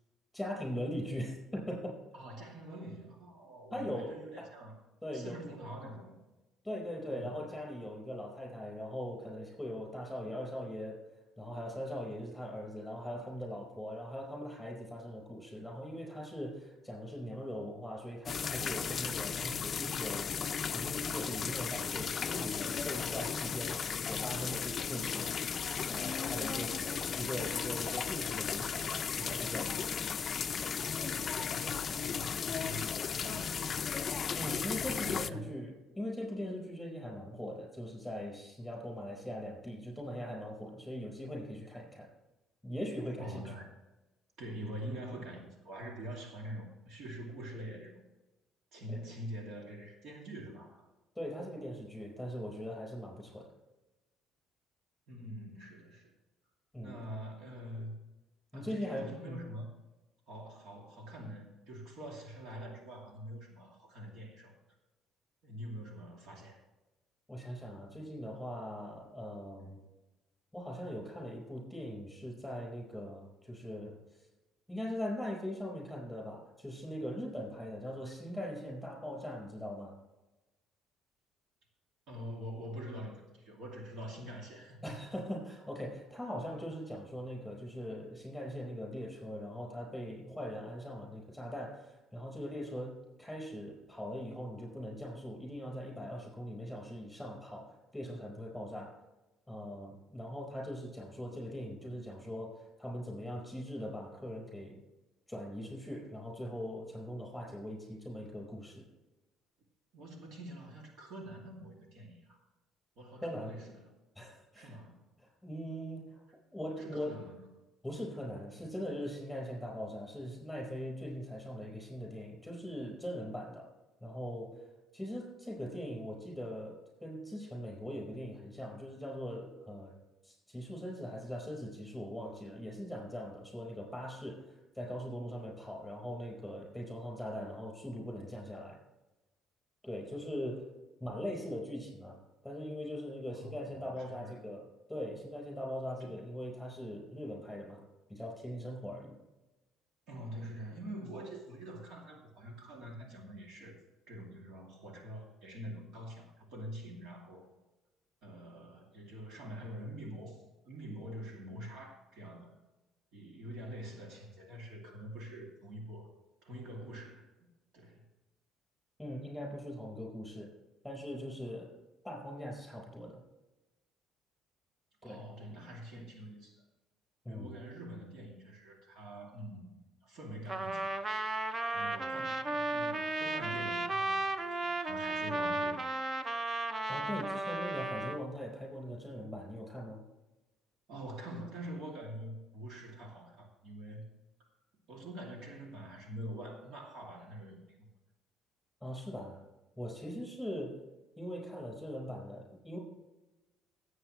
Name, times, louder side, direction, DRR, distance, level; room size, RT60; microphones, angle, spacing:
voice 1, 0.3-2.0 3.7-4.4 5.0-5.5 6.6-11.0 11.4-25.3 25.9-26.8 27.1-29.8 34.3-42.1 42.6-43.5 48.9-49.0 51.1-53.5 56.7-57.0 58.5-59.4 67.3-69.8 70.5-74.0 74.7-80.0 84.8-98.9 99.5-104.7 105.3-108.8 113.2-113.5 114.1-114.7 115.4-116.2 116.5-117.2 117.8-123.7 124.0-124.7 124.9-130.0 130.2-138.8 139.8-140.7 141.0-142.2 142.4-147.8 148.1-149.2 169.0-170.5 170.8-171.8 172.0-173.2 175.0-175.2 177.2-177.5 186.9-190.0 198.8-199.4 199.8-200.8 201.2-202.8, equal, 5° left, -2 dB, 4.5 m, -41 dB
voice 2, 2.1-4.8 5.1-6.2 7.1-7.6 31.0-33.7 34.6-35.5 43.2-43.7 44.4-48.0 48.7-50.9 55.1-56.1 56.8-58.0 58.5-59.7 60.3-64.5 65.4-66.6 69.6-69.7 82.1-84.9 109.9-112.5 113.0-113.9 114.5-115.0 116.8-117.5 143.3-144.4 146.0-146.2 150.1-153.8 154.1-157.5 158.2-162.5 163.1-166.1 166.4-167.3 167.7-168.0 175.0-176.6 177.3-179.7 180.0-181.0 181.7-185.9 190.9-194.1 194.4-194.5 194.9-197.8, equal, 70° right, 0 dB, 2.6 m, -45 dB
sound 1, 18.3-35.3, left 7 dB, 35° left, 0.4 m, -35 dB
Trumpet, 180.5-188.2, right 2 dB, 20° right, 0.6 m, -34 dB
17.0 x 8.0 x 3.2 m, 1.1 s
cardioid pair, 150°, 0 cm